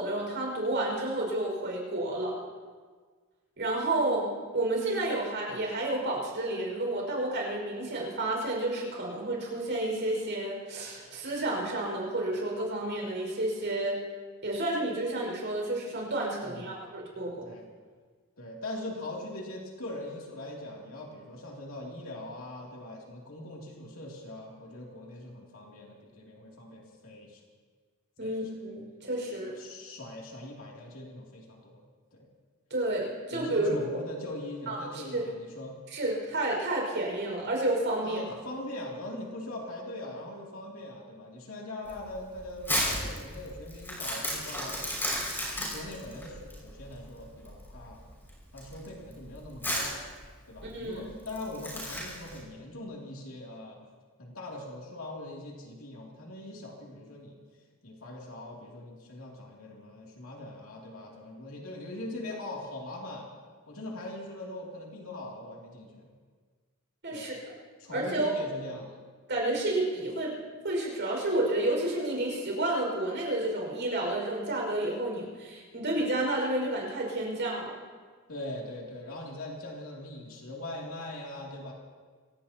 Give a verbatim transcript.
然后他读完之后就回国了。然后我们现在有还也还有保持着联络，但我感觉明显发现就是可能会出现一些些思想上的，或者说各方面的一些些，也算是你就像你说的，就是像断层一样或者脱轨。对，但是刨去这些个人因素来讲，你要比如说上升到医疗啊，对吧？什么公共基础设施啊，我觉得国内是很方便的，比这边会方便非常。嗯，确实。甩甩一百的这种非常多，对。对，就比如说人的就医，人的就医，你说是太太便宜了，而且又方便。啊、方便啊，主要是你不需要排队啊，然后又方便啊，对吧？你虽然加拿大的那个那个全民医保的话，国内可能首先来说，对吧？它它收费可能就没有那么高，对吧？嗯。当然，我们不谈说很严重的一些呃很大的手术啊，或者一些疾病啊，我们谈论一些小病，比如说你你发个烧，比如说你身上长一个什么荨麻疹啊，对吧？长什么东西，对，你会觉得这边哦好麻烦，我真的排了进去了之后，可能病都好了，我还没进去。确实，而且我感觉是一笔会会是主要是我觉得，尤其是你已经习惯了国内的这种医疗的这种价格以后，你你对比加拿大这边就感觉太天价了。对对对，然后你再降低到什么饮食外卖呀、啊，对吧？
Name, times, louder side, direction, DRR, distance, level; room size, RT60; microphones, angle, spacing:
voice 1, 0.0-2.4 3.6-14.0 14.4-17.5 28.2-29.5 32.7-34.0 34.7-35.2 35.9-38.2 50.6-51.1 67.0-67.4 67.9-68.3 69.3-70.3 70.6-77.8, right 1 dB, 55° right, -1 dB, 5.5 m, -30 dB
voice 2, 16.4-16.7 17.5-17.7 18.4-27.4 28.2-28.4 29.6-31.8 32.1-32.2 33.3-35.7 38.0-45.0 45.6-48.0 48.5-50.0 50.5-53.8 54.2-57.3 57.8-63.3 63.7-66.1 67.1-67.4 67.8-69.0 78.3-81.7, left 1 dB, 75° left, -2 dB, 2.8 m, -41 dB
Crumpling crinkling, 41.9-52.4, equal, 10° left, 5.9 m, -34 dB
25.5 x 17.0 x 2.9 m, 1.6 s
head